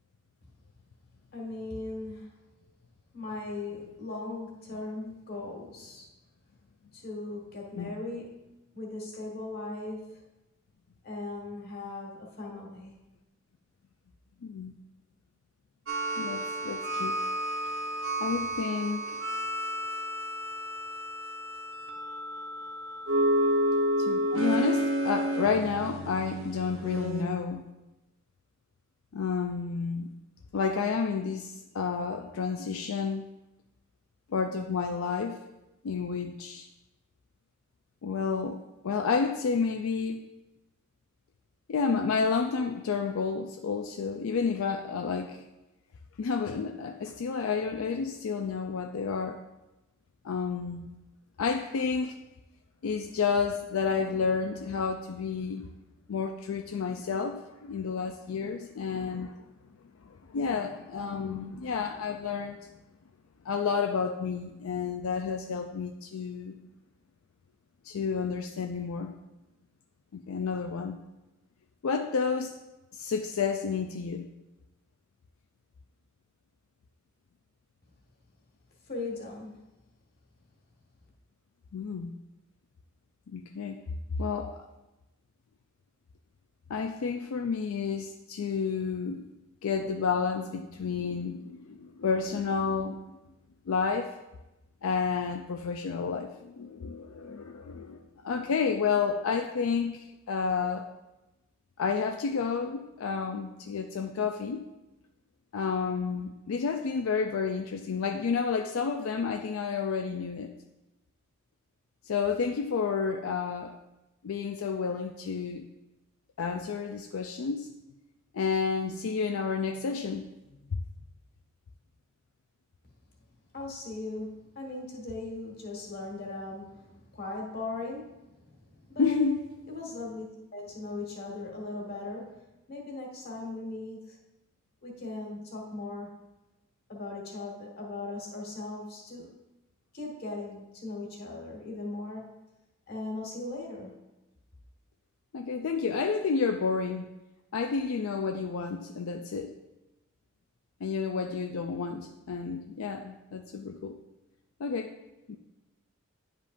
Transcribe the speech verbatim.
I mean, my long-term goals to get married with a stable life and have a family. Hmm. That's that's cute. I think to be honest, uh, right now I don't really know. Um, like I am in this uh, transition part of my life in which, well, well, I would say maybe, yeah, my, my long term term goals also. Even if I, I like no, but I still I don't I don't still know what they are. Um, I think it's just that I've learned how to be more true to myself in the last years, and yeah, um, yeah, I've learned a lot about me, and that has helped me to to understand me more. Okay, another one. What does success mean to you? Freedom. Hmm. Okay. Well, I think for me is to get the balance between personal life and professional life. Okay, well, I think uh, I have to go um, to get some coffee. Um, this has been very, very interesting. Like, you know, like some of them, I think I already knew it. So thank you for uh, being so willing to answer these questions, and see you in our next session. I'll see you. I mean, today you just learned that I'm quite boring, but it was lovely to get to know each other a little better. Maybe next time we meet, we can talk more about each other, about us ourselves to keep getting to know each other even more. And I'll see you later. Okay, thank you. I don't think you're boring. I think you know what you want, and that's it. And you know what you don't want. And yeah, that's super cool. Okay,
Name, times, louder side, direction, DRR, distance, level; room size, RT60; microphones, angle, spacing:
voice 1, 1.3-2.3 3.1-6.1 6.9-8.5 8.7-10.2 11.0-13.0 78.8-79.6 123.5-129.4 129.7-130.3 130.5-134.2 134.8-136.2 136.9-139.4 139.9-142.3 142.9-144.0, left 2 dB, 50° left, -1 dB, 1.6 m, -39 dB
voice 2, 14.4-14.7 16.2-17.1 18.2-19.2 24.0-27.7 29.1-30.1 30.5-33.3 34.3-35.4 35.8-36.7 38.0-40.3 41.7-45.4 46.2-49.4 50.2-50.9 51.4-52.2 52.8-55.7 56.1-59.4 60.0-62.6 63.4-66.7 67.8-69.1 70.1-71.0 71.8-72.5 72.9-74.3 81.7-82.1 83.3-83.8 84.2-84.6 86.7-89.2 89.6-93.0 93.7-94.1 94.8-100.9 101.8-104.7 105.5-110.5 112.1-113.8 114.2-115.7 116.4-117.7 118.3-120.3 120.7-120.8 129.0-129.4 145.3-147.1 147.5-149.5 150.8-154.0 154.6-154.9 155.3-155.4, left 5 dB, 85° left, 5 dB, 0.4 m, -30 dB
sound 1, 15.9-27.2, equal, 70° right, 1.1 m, -30 dB
9.8 x 5.2 x 2.6 m, 0.98 s
head